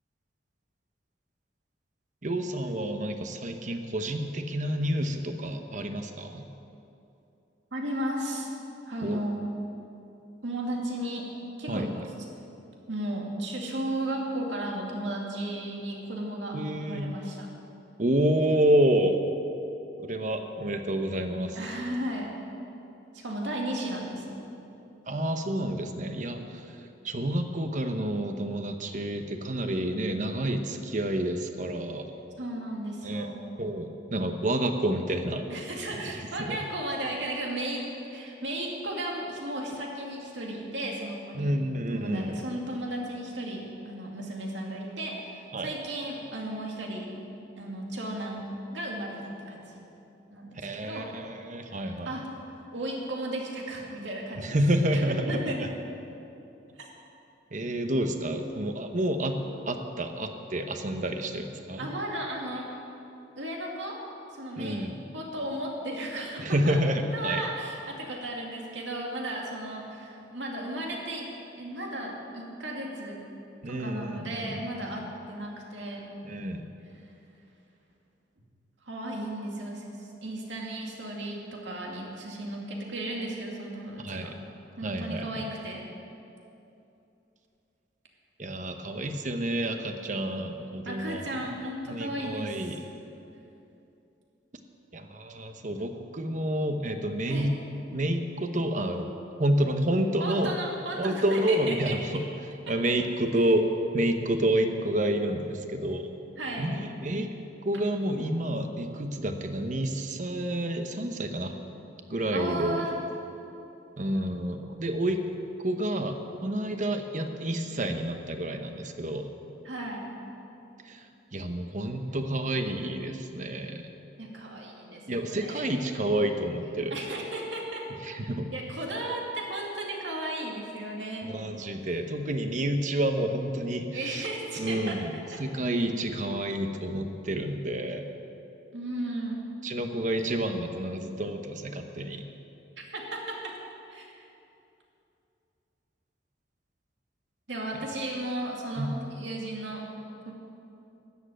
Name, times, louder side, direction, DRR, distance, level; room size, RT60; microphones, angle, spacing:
voice 1, 2.2-6.4 9.0-9.2 11.7-11.9 16.5-17.1 18.0-19.2 20.0-21.6 25.1-26.6 27.0-32.1 33.0-33.3 33.6-35.4 35.9-36.0 36.5-36.6 41.3-42.4 45.5-45.7 50.6-52.1 54.4-55.4 57.5-59.4 59.7-61.9 64.6-65.0 66.4-67.4 73.6-75.1 76.2-76.7 84.0-84.3 84.8-85.5 88.4-91.4 91.9-92.8 94.9-97.6 97.9-99.1 99.4-100.5 101.0-102.2 102.7-103.7 103.9-106.1 106.6-107.3 107.6-111.5 112.1-112.8 114.0-115.2 115.6-119.3 120.8-121.0 121.3-123.9 125.1-127.0 128.0-128.5 131.2-134.3 134.6-138.1 139.6-142.2 147.9-148.0 148.8-148.9, right 1 dB, 45° right, 6 dB, 1.0 m, -29 dB
voice 2, 7.7-8.5 8.9-9.4 10.4-11.3 11.6-12.0 12.9-17.5 21.5-22.3 23.1-24.4 32.4-33.4 35.5-41.5 41.9-47.1 47.4-49.8 50.3-51.2 51.7-52.3 52.7-54.6 54.9-55.7 61.8-62.8 63.4-64.0 64.3-64.8 65.1-66.8 67.1-71.3 71.6-73.2 73.7-76.1 78.9-84.3 84.8-85.8 90.9-92.7 97.3-97.5 100.2-102.2 106.4-106.7 112.3-113.0 119.6-120.1 124.2-125.8 126.9-127.9 128.5-131.3 131.8-132.0 133.9-135.0 135.3-135.4 138.7-139.5 142.9-143.5 143.9-144.1 147.5-149.9 150.3-150.4, right 1 dB, 80° right, -1 dB, 2.3 m, -35 dB
13.0 x 7.8 x 9.1 m, 2.8 s
head